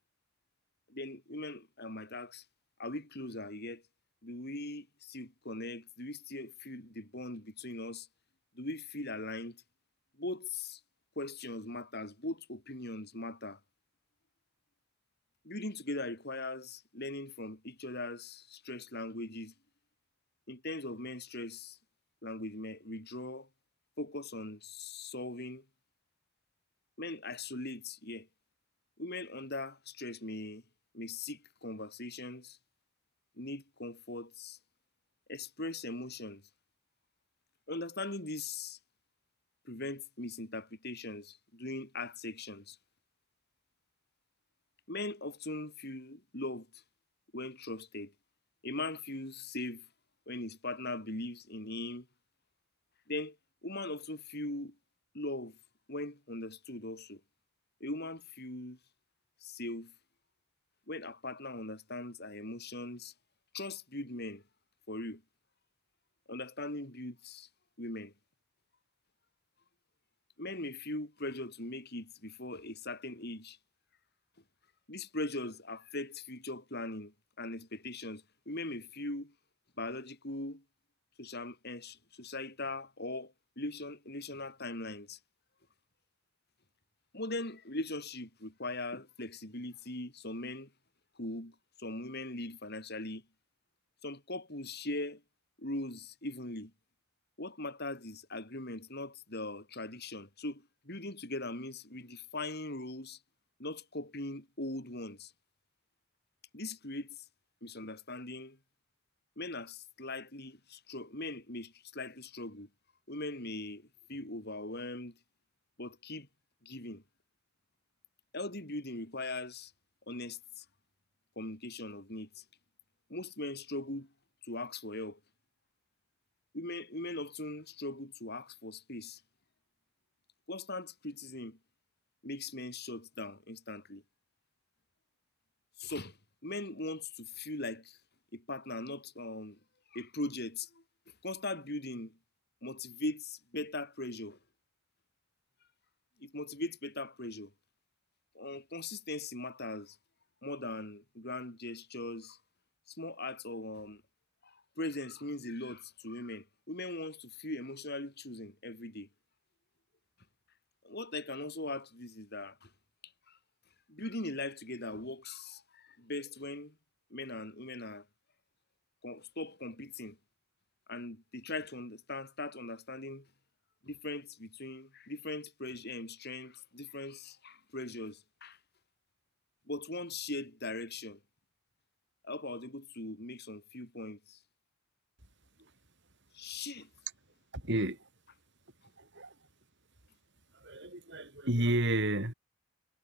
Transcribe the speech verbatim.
Then women uh, might ask, are we closer? You get? Do we still connect? Do we still feel the bond between us? Do we feel aligned? Both questions matters. Both opinions matter. Building together requires learning from each other's stress languages. In terms of men's stress language, men withdraw, focus on solving. Men isolate, yeah. Women under stress may may seek conversations, need comfort, express emotions. Understanding this prevents misinterpretations during art sections. Men often feel loved when trusted. A man feels safe when his partner believes in him. Then women often feel love when understood also. A woman feels safe when her partner understands her emotions. Trust builds men, for real. Understanding builds women. Men may feel pressure to make it before a certain age. These pressures affect future planning and expectations. Women may feel biological, social, uh, societal, or relation, relational timelines. Modern relationship require flexibility. Some men cook, some women lead financially. Some couples share roles evenly. What matters is agreement, not the tradition. So building together means redefining roles, not copying old ones. This creates misunderstanding. Men are slightly str- men may slightly struggle. Women may feel overwhelmed, but keep giving. Healthy building requires honest communication of needs. Most men struggle to ask for help. Women, women often struggle to ask for space. Constant criticism makes men shut down instantly. So men want to feel like a partner, not um, a project. Constant building motivates better pressure. It motivates better pressure. Um, consistency matters more than grand gestures. Small acts of um, presence means a lot to women. Women want to feel emotionally chosen every day. What I can also add to this is that building a life together works best when men and women are stop competing and they try to understand, start understanding difference between different pressure, um, strengths, different pressures, but one shared direction. I hope I was able to make some few points. Shit. Yeah, yeah.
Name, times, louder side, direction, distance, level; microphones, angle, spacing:
voice 1, 0.9-2.4 2.8-3.8 4.2-8.1 8.5-9.6 10.2-10.8 11.2-13.6 15.4-19.5 20.5-21.8 22.2-23.5 24.0-25.6 27.0-28.3 29.0-30.6 30.9-32.6 33.4-34.6 35.3-36.4 37.7-38.8 39.6-42.8 44.9-46.8 47.3-48.1 48.6-49.9 50.3-52.1 53.1-53.4 53.6-54.8 55.1-55.6 55.9-57.2 57.8-58.8 59.4-59.9 60.9-63.1 63.5-64.4 64.9-65.2 66.3-67.5 67.8-68.1 70.4-73.6 74.9-79.3 79.8-80.6 81.2-85.2 87.1-90.7 91.2-93.2 94.0-95.2 95.6-96.7 97.4-103.2 103.6-105.3 106.5-107.2 107.6-108.6 109.4-112.7 113.1-115.2 115.8-116.3 116.6-117.0 118.3-119.7 120.1-120.6 121.4-122.4 123.1-124.1 124.4-125.2 126.5-129.2 130.5-131.6 132.2-134.0 135.8-136.2 136.4-138.0 138.3-139.6 139.9-140.8 141.2-142.2 142.6-144.4 146.2-147.5 148.3-150.0 150.4-152.4 152.9-154.0 154.4-159.1 160.8-162.7 163.3-163.4 163.9-166.7 167.1-168.1 169.0-170.2 170.9-173.3 173.8-178.6 179.7-181.2 182.2-184.4 186.3-186.9, left 2 dB, 50° left, 6.2 m, -40 dB
voice 2, 187.5-188.1 189.0-189.3 190.6-192.3, right 1 dB, 55° right, 7.9 m, -31 dB
head